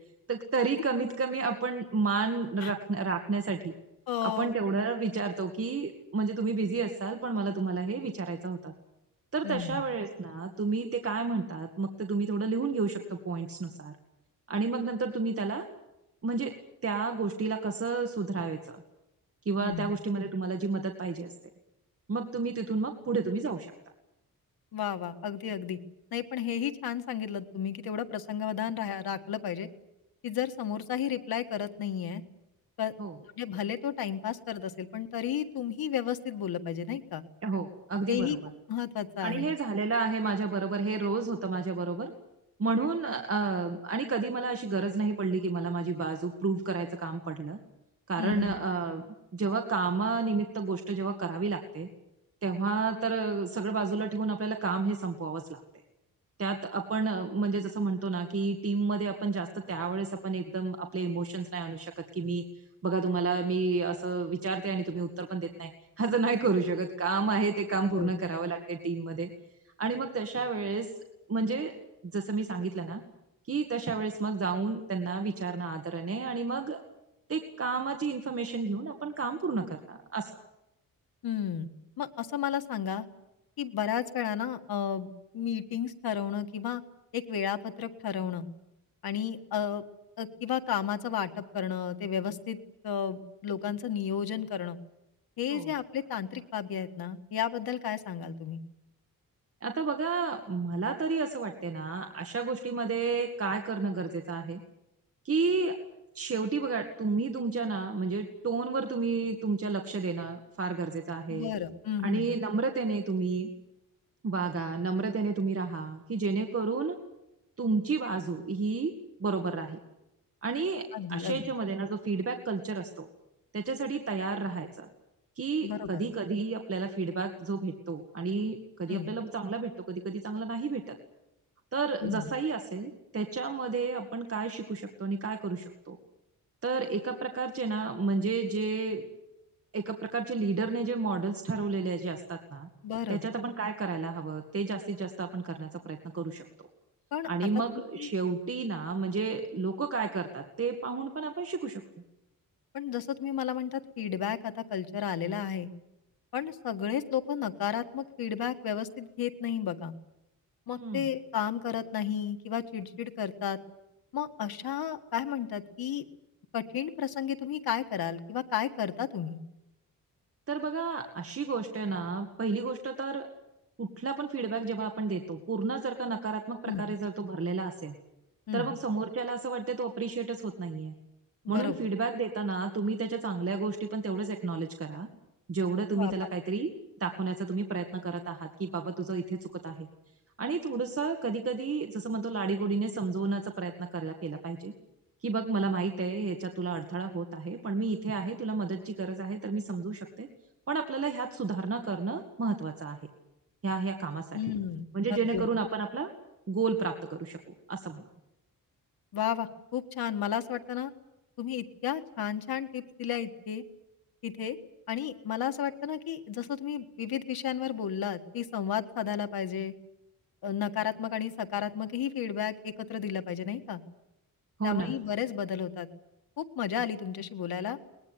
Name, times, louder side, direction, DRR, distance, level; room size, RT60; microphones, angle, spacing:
voice 1, 0.3-3.7 4.4-8.7 9.3-14.0 14.5-15.7 16.2-16.5 16.8-18.8 19.5-21.3 22.1-23.7 33.0-33.1 37.4-38.4 39.2-42.1 42.6-47.6 48.1-49.1 49.3-51.9 52.4-55.6 56.4-62.4 62.8-65.7 66.0-69.3 69.8-70.9 71.3-73.0 73.5-76.8 77.3-80.3 95.5-95.7 99.6-104.6 105.2-105.7 106.1-111.5 112.0-113.5 114.2-117.0 117.6-118.9 119.2-119.8 120.4-123.1 123.5-124.9 125.4-130.9 131.7-136.0 136.6-139.1 139.7-142.7 143.1-146.4 147.3-151.8 160.7-161.1 170.5-173.3 173.8-178.0 178.5-180.9 181.5-185.1 185.5-186.7 187.0-189.9 190.4-194.7 195.2-200.3 200.7-203.0 203.6-204.3 204.9-206.1 206.5-207.4 207.7-208.1 224.6-224.9, right 4 dB, 40° right, 4 dB, 2.2 m, -31 dB
voice 2, 4.1-4.5 9.4-9.8 19.6-19.9 24.7-25.8 26.1-29.7 30.2-32.2 32.8-32.9 33.4-37.2 38.1-38.4 38.7-39.5 48.2-48.5 67.9-68.1 81.2-81.7 82.0-83.0 83.6-86.8 87.1-88.5 89.0-89.8 90.2-92.6 92.8-94.8 95.4-98.6 111.3-112.3 120.9-121.4 125.6-126.0 128.9-129.1 132.0-132.3 142.8-143.2 147.1-147.5 147.9-148.1 152.7-155.7 156.3-159.9 160.7-163.6 164.1-166.0 166.5-169.4 176.6-176.8 178.5-178.7 181.4-181.8 185.9-186.1 204.3-205.5 209.1-210.9 211.4-213.6 214.2-214.6 214.9-219.7 220.4-223.8 224.6-225.9 226.4-227.8, left 9 dB, 90° left, 7 dB, 1.8 m, -33 dB
22.5 x 21.0 x 9.6 m, 0.91 s
wide cardioid pair, 120°, 35 cm